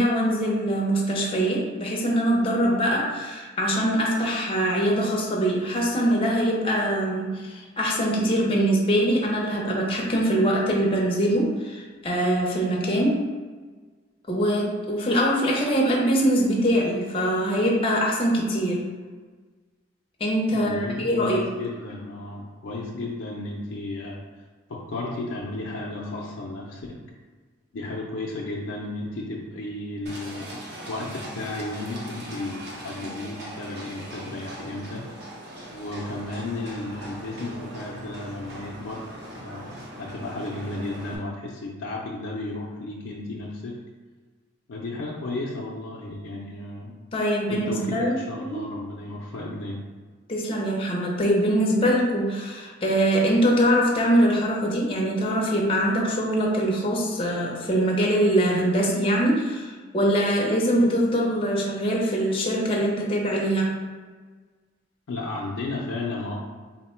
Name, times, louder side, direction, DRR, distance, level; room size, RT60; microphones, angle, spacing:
voice 1, 0.0-13.2 14.3-18.8 20.2-21.4 47.1-48.7 50.3-63.7, equal, 25° left, -2 dB, 0.6 m, -23 dB
voice 2, 20.5-24.2 24.7-27.1 27.7-35.1 35.7-39.0 39.3-43.8 44.7-47.0 47.5-49.8 65.1-66.4, left 2 dB, 80° left, -4 dB, 0.5 m, -33 dB
Livestock farm animals working animals, 30.1-41.2, right 1 dB, 55° right, 0.8 m, -40 dB
4.1 x 2.1 x 4.2 m, 1.4 s
head